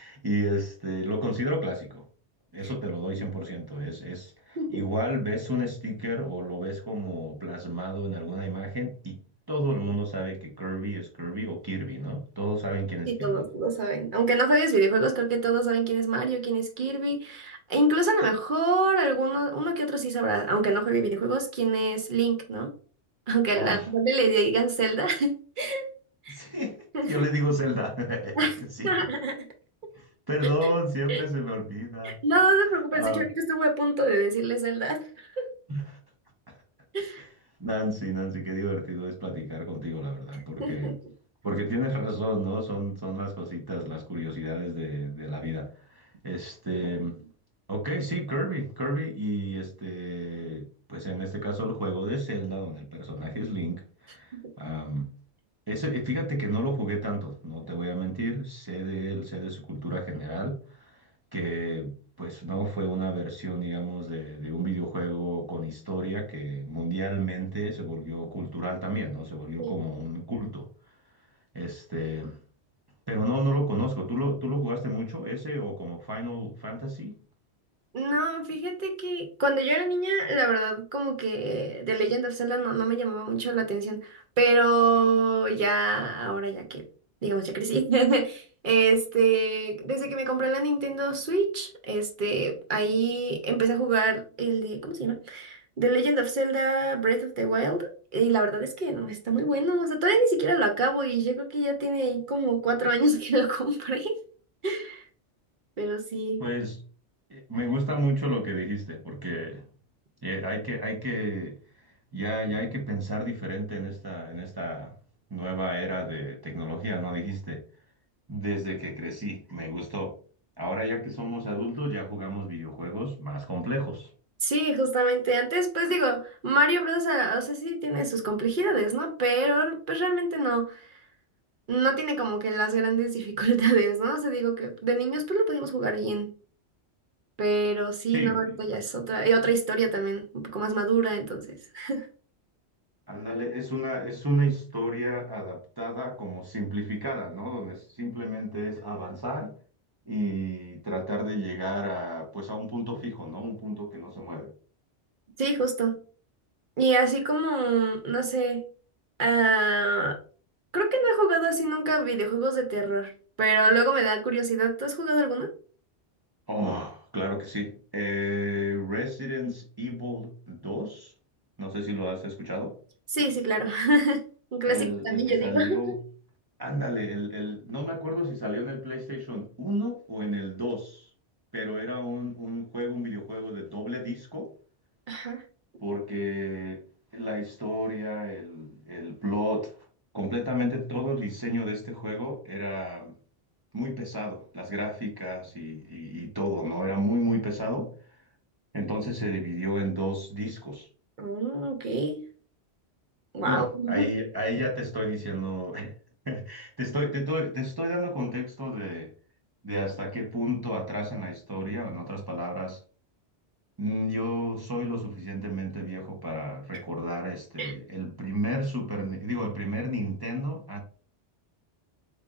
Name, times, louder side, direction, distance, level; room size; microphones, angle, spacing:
voice 1, 0.0-2.0 2.5-9.2 9.5-13.4 23.5-23.9 26.3-29.1 29.9-32.2 32.9-33.2 35.7-36.0 36.5-36.6 37.1-37.3 37.6-41.0 41.4-47.2 47.7-55.1 55.7-61.0 61.3-70.7 71.5-72.4 73.1-77.2 106.4-106.8 107.3-109.6 110.2-111.9 112.1-114.9 115.3-117.6 118.3-120.1 120.6-124.1 138.1-138.6 143.1-149.6 150.1-154.5 166.5-171.1 171.6-172.8 174.7-176.0 176.6-181.1 181.5-184.5 185.8-186.8 187.1-189.8 190.1-193.2 193.7-197.9 198.7-200.9 203.4-205.9 206.3-209.1 209.6-212.8 213.8-220.8, equal, 25° right, 0.6 m, -31 dB
voice 2, 13.1-22.7 23.3-25.9 26.3-26.4 26.9-27.3 28.4-28.5 28.8-29.5 31.1-31.2 32.0-35.5 36.9-37.2 40.6-40.9 54.3-54.5 69.6-69.8 77.9-86.8 87.2-104.2 104.6-105.0 105.8-106.4 124.4-130.8 131.7-136.3 137.4-142.1 155.4-156.0 156.8-158.7 159.2-160.2 160.7-163.1 163.4-165.5 173.1-174.2 174.5-176.0 185.1-185.4 201.2-202.2 203.3-204.1 217.6-217.7, right 3 dB, 50° right, 0.8 m, -25 dB
3.8 x 3.3 x 2.4 m
omnidirectional pair, 1.2 m